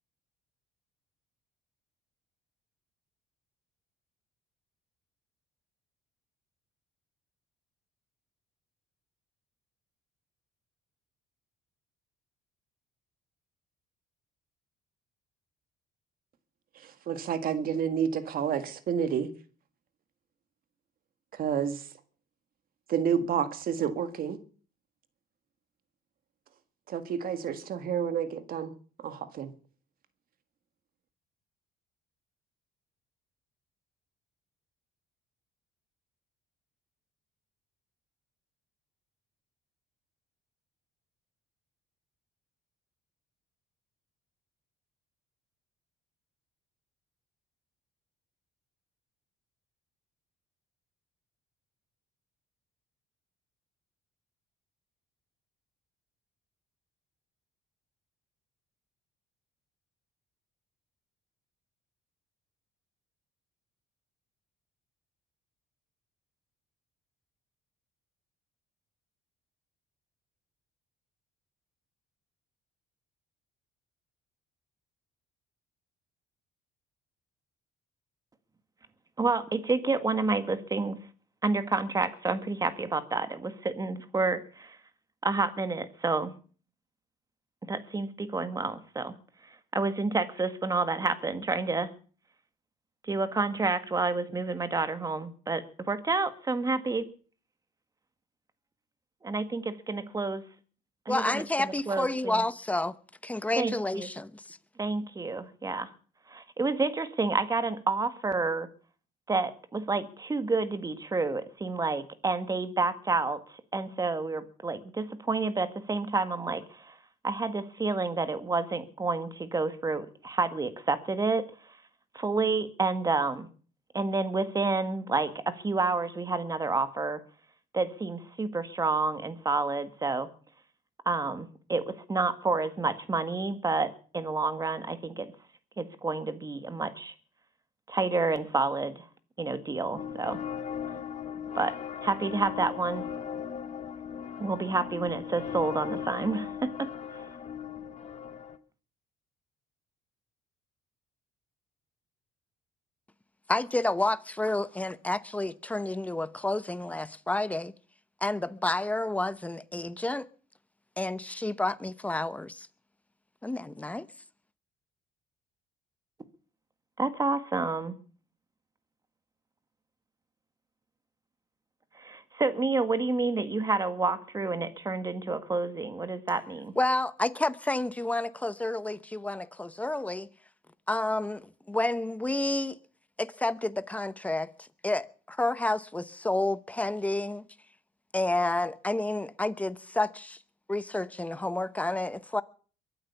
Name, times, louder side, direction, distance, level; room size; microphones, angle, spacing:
voice 1, 16.8-19.3 21.3-21.9 22.9-24.4 26.9-28.7 29.0-29.5, right 8 dB, 60° right, 1.8 m, -30 dB
voice 2, 79.2-81.0 81.4-84.8 85.2-86.3 87.6-89.1 89.7-91.9 93.0-97.1 99.2-100.4 101.1-102.4 103.6-104.1 104.8-105.9 106.3-108.7 109.3-117.0 117.2-121.5 122.1-123.5 123.9-127.2 127.7-130.3 131.1-135.3 135.8-137.1 137.9-139.1 139.4-140.4 141.6-141.7 142.0-143.1 144.4-147.3 167.0-168.0 171.9-176.7, right 3 dB, 20° right, 1.8 m, -29 dB
voice 3, 101.1-102.9 103.2-104.6 153.5-157.7 158.2-160.3 161.0-162.7 163.4-164.1 176.8-180.3 180.9-182.8 183.2-184.5 184.8-187.5 188.1-190.4 190.7-192.4, left 2 dB, 10° left, 0.8 m, -30 dB
sound 1, 140.0-148.6, left 8 dB, 40° left, 1.2 m, -38 dB
23.0 x 8.9 x 7.0 m
cardioid pair, 110°, 17 cm